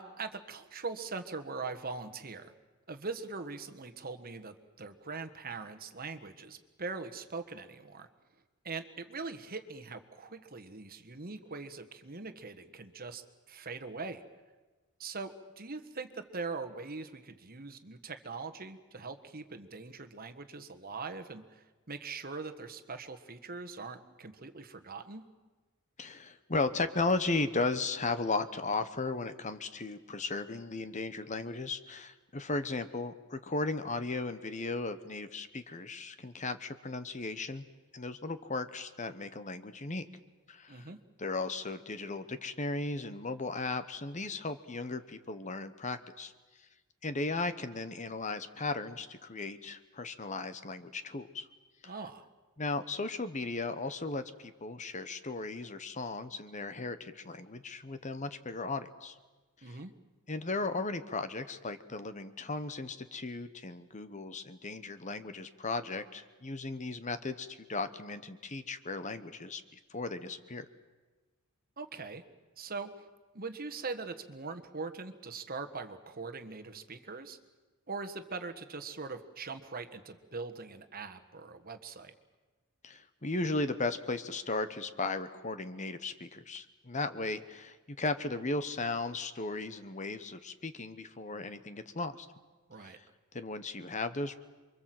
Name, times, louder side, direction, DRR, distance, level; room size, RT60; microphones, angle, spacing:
voice 1, 0.0-2.5 2.9-8.1 8.6-14.2 15.0-25.3 40.7-41.0 51.8-52.3 59.6-59.9 71.8-72.2 72.6-73.1 73.3-77.4 77.9-82.1 92.7-93.0, right 4 dB, 40° right, 9 dB, 1.4 m, -42 dB
voice 2, 26.0-37.7 37.9-40.1 40.5-40.8 41.2-46.3 47.0-51.5 51.8-51.9 52.6-59.2 60.3-69.6 69.9-70.7 82.8-92.3 92.8-93.0 93.3-94.4, left 3 dB, 35° left, 11 dB, 1.1 m, -36 dB
28.5 x 23.5 x 7.8 m, 1.3 s
head